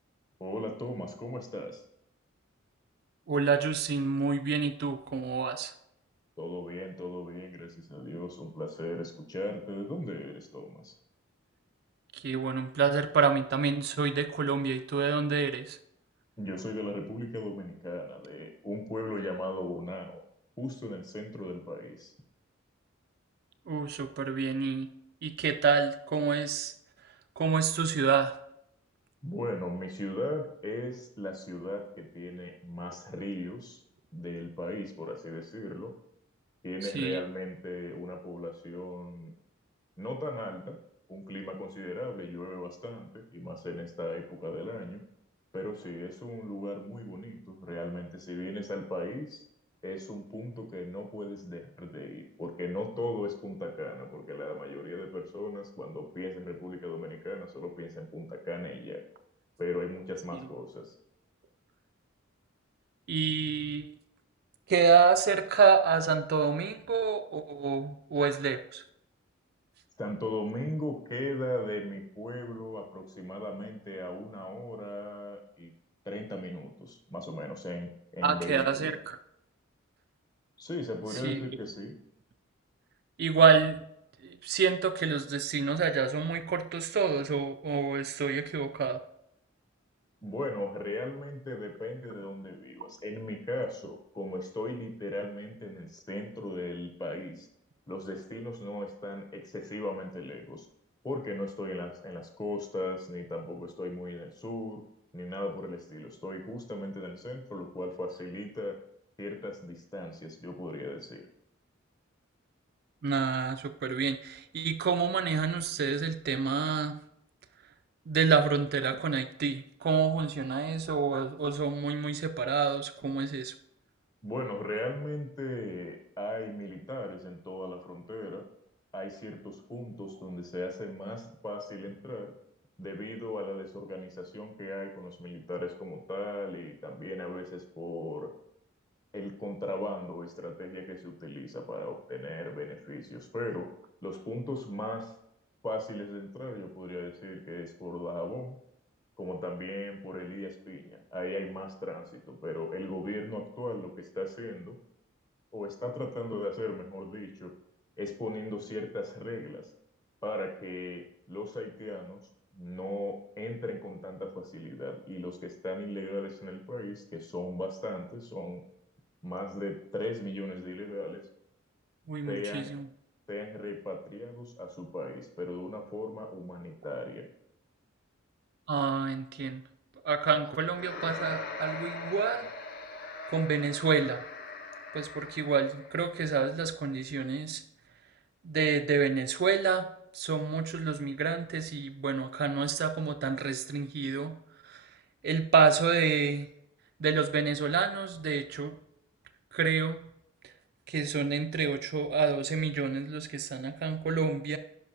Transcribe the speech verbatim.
Hola Tomás, ¿cómo estás? Hola Justin, muy bien, ¿y tú cómo vas? Todo bien, todo bien, gracias a Dios. Un placer escucharte. ¿De dónde eres, Tomás? Qué bueno, un placer para mí también. Soy de Colombia, ¿y tú de dónde eres? Yo soy de la República Dominicana, de un pueblo llamado Bonao, justo en el centro del país. Uh, súper bien. ¿Y, y qué tal? ¿Cómo es, cómo es tu ciudad? Bueno, mi ciudad es la ciudad que tiene más ríos del país, por así decirlo. Tiene Sí, realmente una población no tan alta, un clima considerable, llueve bastante, y más en esta época del año, pero sí, es un lugar muy bonito. Realmente, si vienes al país, es un punto que no puedes dejar de ir, porque no todo es Punta Cana, porque la mayoría de personas cuando piensan en República Dominicana solo piensan en Punta Cana y ya, pero hay muchas más sí. cosas. ¿Y queda cerca a Santo Domingo o, o es lejos? Santo Domingo queda de mi pueblo aproximadamente a una hora y treinta minutos, más o menos, en, en Ah, queda vehículo. cerca. Sí, se podría decir que Sí. sí. Igual siento que los destinos allá son muy cortos todos o, o estoy equivocado. Bueno, realmente depende de dónde vivas. En mi caso, como estoy literalmente en el centro del país, los destinos no están excesivamente lejos, porque no estoy en las, en las costas, ni tampoco estoy muy en el sur, ni nada por el estilo. Estoy justamente en el centro, lo cual facilita ciertas distancias, yo podría decir. Nada, súper bien. ¿Y cómo manejan ustedes el tema de la frontera con Haití? ¿Cómo funciona eso? ¿O, o son muy, muy separados? ¿Cómo es eso? Bueno, realmente hay militares en toda la frontera. Hay ciertos puntos donde se hace más fácil entrar debido a la desorganización que hay con los militares como tal y también a veces por el contrabando o estrategia que se utiliza para obtener beneficios. Pero los puntos más fáciles de entrar, yo podría decir que es por Dajabón, como también por Elías Piña. Ahí hay más tránsito, pero el gobierno actual lo que está haciendo, o está tratando de hacer, mejor dicho, es poniendo ciertas reglas para que los haitianos no entren con tanta facilidad y los que están ilegales en el país, que son bastantes, son más de tres millones de ilegales, Uy, sean, muchísimo. sean repatriados a su país, pero de una forma humanitaria. Ah, entiendo. Acá en Colombia pasa algo igual con Venezuela. Pues porque igual creo que sabes las condiciones de, de Venezuela. Son muchos los migrantes y bueno, acá no está como tan restringido el paso de, de los venezolanos. De hecho, creo que son entre ocho a doce millones los que están acá en Colombia.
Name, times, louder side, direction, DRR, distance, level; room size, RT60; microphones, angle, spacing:
voice 1, 0.4-1.8 6.4-10.9 16.4-20.2 20.6-22.1 29.2-33.8 34.1-35.9 36.6-39.3 40.0-40.8 41.1-45.0 45.5-49.4 49.8-59.0 59.6-60.9 70.0-75.7 76.0-78.9 80.6-81.9 90.2-97.5 97.9-100.7 101.0-104.8 105.1-108.8 109.2-111.3 124.2-128.4 128.9-132.3 132.8-138.3 139.1-143.7 144.0-145.1 145.6-148.6 149.2-154.8 155.5-157.5 158.0-159.7 160.2-162.2 162.5-168.6 169.2-171.2 172.3-172.7 173.3-177.3, left 1 dB, 20° left, 3 dB, 0.8 m, -38 dB
voice 2, 3.3-5.7 12.1-15.8 23.7-24.9 25.2-26.7 27.4-28.4 36.8-37.2 63.1-63.9 64.7-68.8 78.2-79.2 81.1-81.5 83.2-83.8 84.2-89.0 113.0-117.0 118.1-123.5 172.1-172.9 178.7-179.6 180.0-182.5 183.3-184.2 184.9-187.6 188.4-189.9 190.1-194.3 194.6-194.9 195.2-196.5 197.0-198.8 199.5-200.0 200.4-200.5 200.9-204.6, right 5 dB, 50° right, 9 dB, 0.3 m, -28 dB
sound 1, 180.7-186.1, left 4 dB, 45° left, 0.5 m, -41 dB
10.5 x 5.3 x 2.8 m, 0.76 s
head